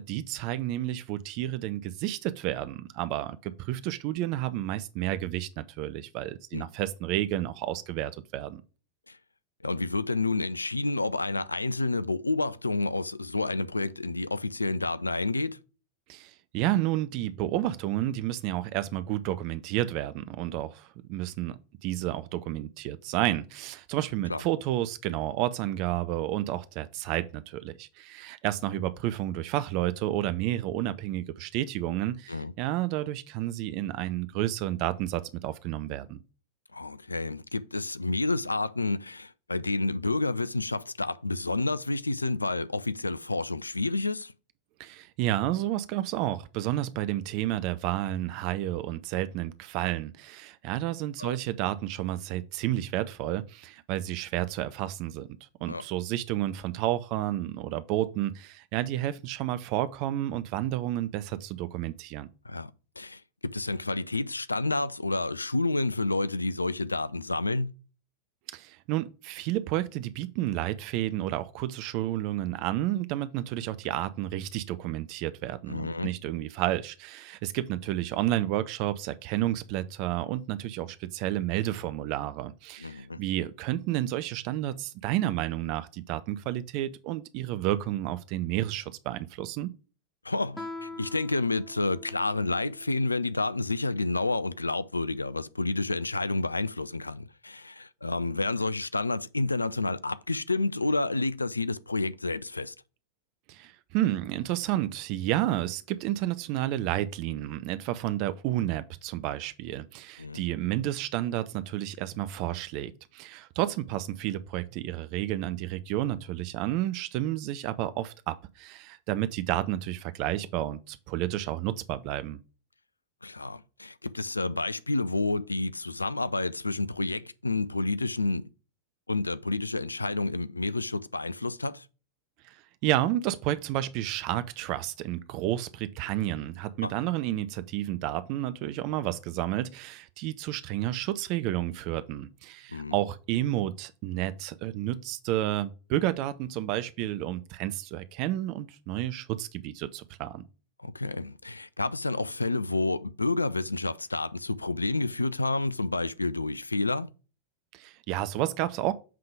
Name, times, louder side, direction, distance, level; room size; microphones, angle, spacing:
voice 1, 0.0-8.6 16.1-36.2 44.8-55.3 55.6-62.3 68.5-89.7 103.5-122.4 132.5-132.6 132.8-150.5 157.7-158.9, right 14 dB, 45° right, 0.7 m, -31 dB
voice 2, 9.6-15.6 24.3-24.4 32.3-32.5 36.7-44.3 51.2-51.4 55.7-55.8 62.4-62.7 63.0-67.7 75.7-76.1 82.8-83.2 90.2-102.7 110.2-110.4 123.2-128.5 129.1-131.9 136.8-136.9 142.7-143.0 150.8-157.1, left 2 dB, 80° left, 0.4 m, -29 dB
Guitar, 90.5-93.0, left 2 dB, ahead, 1.0 m, -43 dB
7.6 x 3.8 x 4.8 m
figure-of-eight pair, 90°, 0 cm